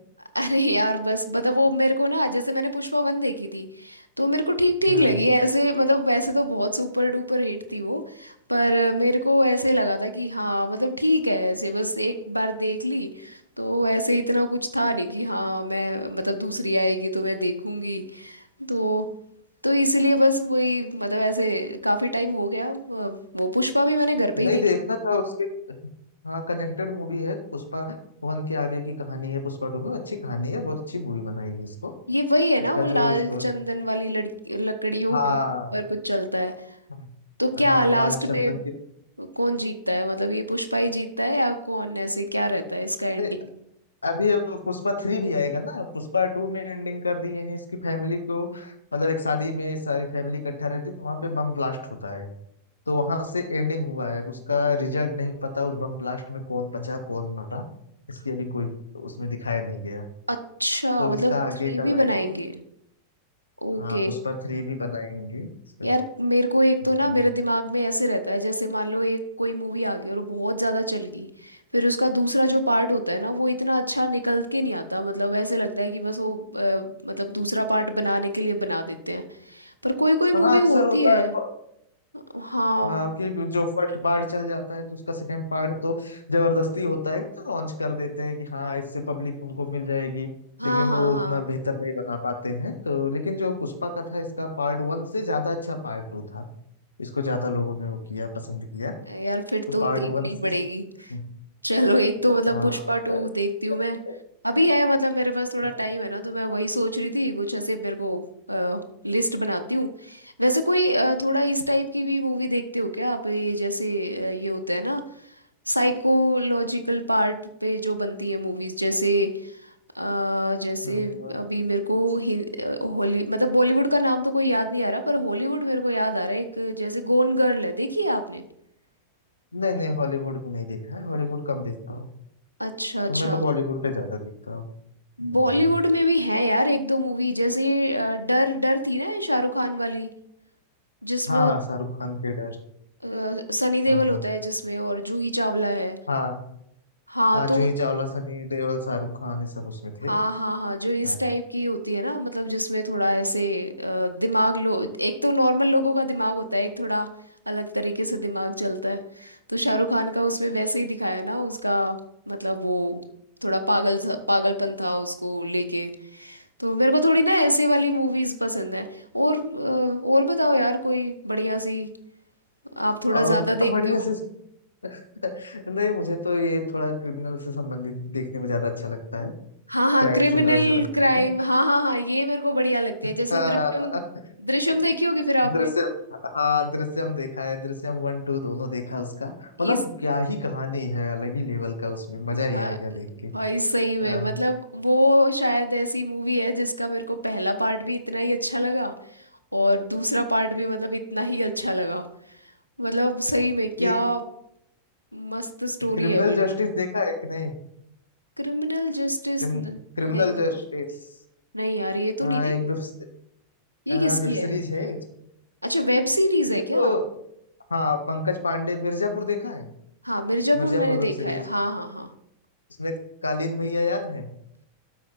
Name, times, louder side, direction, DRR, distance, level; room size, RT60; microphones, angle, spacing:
voice 1, 0.3-19.1 19.6-24.6 32.1-35.4 35.7-36.5 37.4-38.6 39.2-43.5 60.3-61.3 61.6-62.6 63.6-64.1 65.8-81.3 82.1-83.0 90.6-91.4 99.1-101.1 101.6-104.0 104.4-108.2 108.5-115.0 115.7-119.5 119.9-128.4 132.6-133.4 135.2-140.1 141.0-141.5 143.0-146.0 147.1-147.7 150.1-157.1 157.5-162.0 162.3-163.0 163.4-171.9 172.8-174.0 179.7-183.9 184.4-185.7 189.6-189.8 192.3-192.8 193.3-198.9 199.5-202.0 202.8-204.2 205.1-206.6 208.4-209.8 210.1-210.4 211.5-212.7 213.9-214.5 215.6-216.9 220.0-222.1, equal, 90° right, 8 dB, 0.6 m, -24 dB
voice 2, 24.3-25.5 26.2-28.0 28.2-31.9 32.8-33.4 35.1-35.8 37.0-37.1 37.6-38.6 43.2-43.3 44.0-52.3 52.9-57.6 58.1-58.7 58.9-60.0 61.0-62.1 63.8-65.5 65.8-65.9 67.0-67.2 80.3-81.5 82.8-90.3 90.6-96.5 97.0-98.9 99.8-100.5 101.1-101.2 102.5-102.8 103.1-103.2 104.1-104.2 105.6-105.7 120.8-121.4 129.5-132.0 133.1-134.6 135.2-135.5 141.3-142.6 143.9-144.2 146.1-146.3 147.3-150.1 151.0-151.2 173.1-174.2 174.8-179.3 180.0-180.8 181.1-181.3 183.3-184.0 185.5-193.3 194.0-194.3 203.8-203.9 206.0-207.5 209.4-210.9 212.2-212.9 213.9-215.0 216.5-217.0 217.7-219.7 220.5-221.4 222.8-223.0 223.2-224.3, left 3 dB, 80° left, 5 dB, 1.0 m, -27 dB
12.5 x 4.1 x 4.3 m, 0.74 s
figure-of-eight pair, 90°, 0 cm